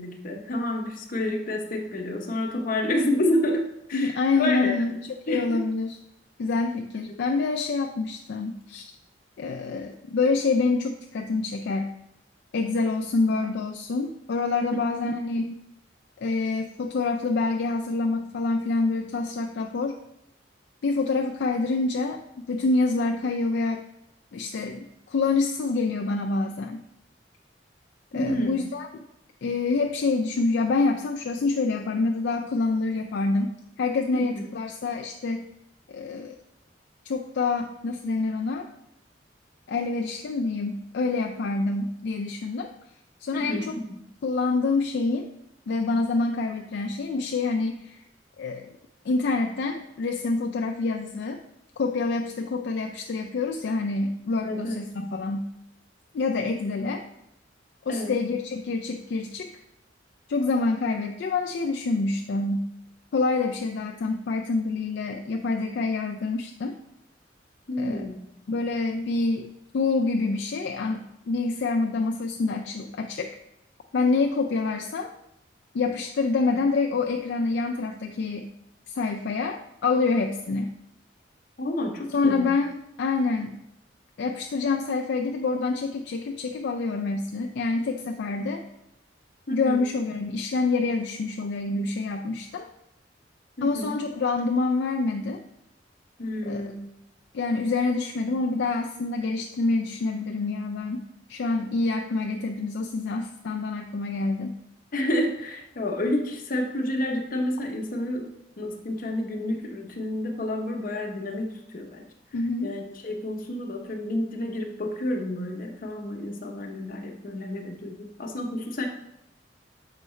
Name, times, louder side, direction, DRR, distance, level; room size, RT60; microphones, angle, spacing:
voice 1, 0.0-4.8 5.3-5.6 15.0-15.1 28.1-28.6 34.1-34.5 43.3-43.9 54.4-54.8 57.9-58.2 67.7-68.2 81.6-82.5 89.5-89.9 93.6-94.0 96.2-96.9 104.9-108.3 108.6-112.0 112.6-118.9, left 1 dB, 50° left, 2 dB, 0.8 m, -29 dB
voice 2, 3.9-5.0 5.2-6.0 6.4-8.9 9.4-12.0 12.5-15.5 16.2-19.9 20.8-23.8 24.3-26.8 28.1-28.9 29.4-35.5 35.9-36.4 37.1-38.7 39.7-42.7 43.2-43.7 44.2-45.3 45.7-48.0 48.4-48.7 49.0-51.4 51.8-55.5 56.1-57.0 57.8-59.5 60.3-62.7 63.1-66.8 67.8-68.1 68.5-69.5 69.7-73.4 73.9-75.1 75.7-78.5 78.9-80.7 82.1-83.6 84.2-88.6 89.5-92.7 93.6-95.4 96.5-96.6 97.3-104.6 112.3-112.7, left 3 dB, 65° left, 2 dB, 0.4 m, -26 dB
6.5 x 4.6 x 3.1 m, 0.83 s
head